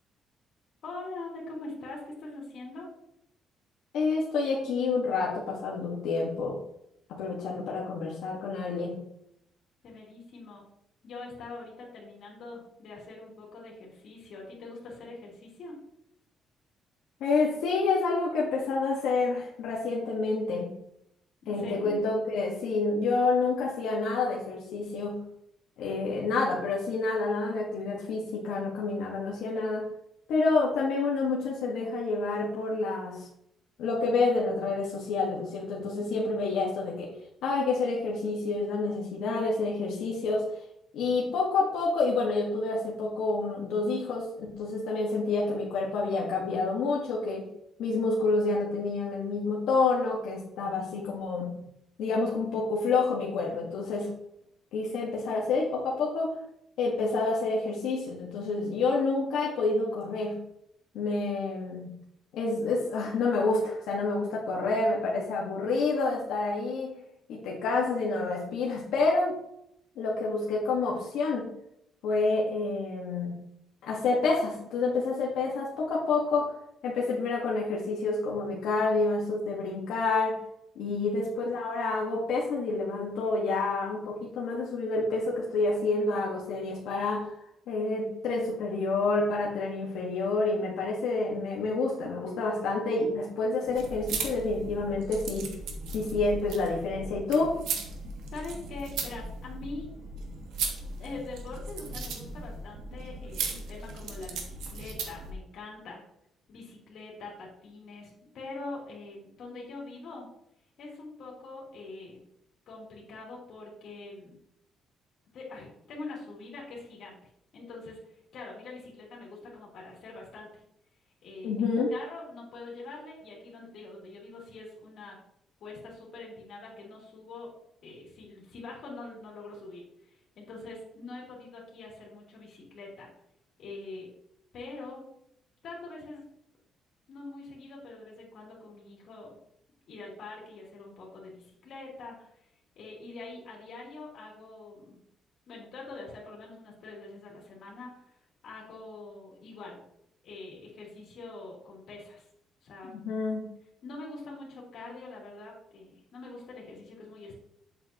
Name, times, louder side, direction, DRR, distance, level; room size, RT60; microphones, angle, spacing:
voice 1, 0.8-2.9 9.8-10.7 11.0-15.8 21.4-21.9 36.0-36.2 98.3-99.9 100.9-106.0 106.5-110.3 110.8-112.2 112.7-114.4 115.3-117.1 117.5-120.5 121.2-121.5 121.9-125.2 125.6-127.5 127.8-133.1 133.6-134.1 134.5-135.0 135.6-136.2 137.1-139.4 139.9-142.4 142.7-145.0 145.5-148.0 148.4-149.8 150.2-152.2 152.6-152.9 153.8-157.3, left 3 dB, 55° left, -3 dB, 3.0 m, -44 dB
voice 2, 3.9-6.6 7.1-9.1 17.2-20.7 21.5-25.2 25.8-29.9 30.3-33.3 33.8-37.1 37.4-40.4 40.9-47.5 47.8-51.5 52.0-54.1 54.7-56.4 56.8-60.4 60.9-62.0 62.3-67.0 67.3-69.4 70.0-71.5 72.0-73.4 73.8-76.5 76.8-80.4 80.7-87.3 87.7-95.5 95.9-97.6 121.4-121.9 152.9-153.5, left 3 dB, 85° left, -4 dB, 1.6 m, -28 dB
Hyacinthe remove place elastic beaded bracelet edited, 93.7-105.3, right 4 dB, 80° right, 1.4 m, -37 dB
7.8 x 7.7 x 3.0 m, 0.77 s
cardioid pair, 175°, 0 cm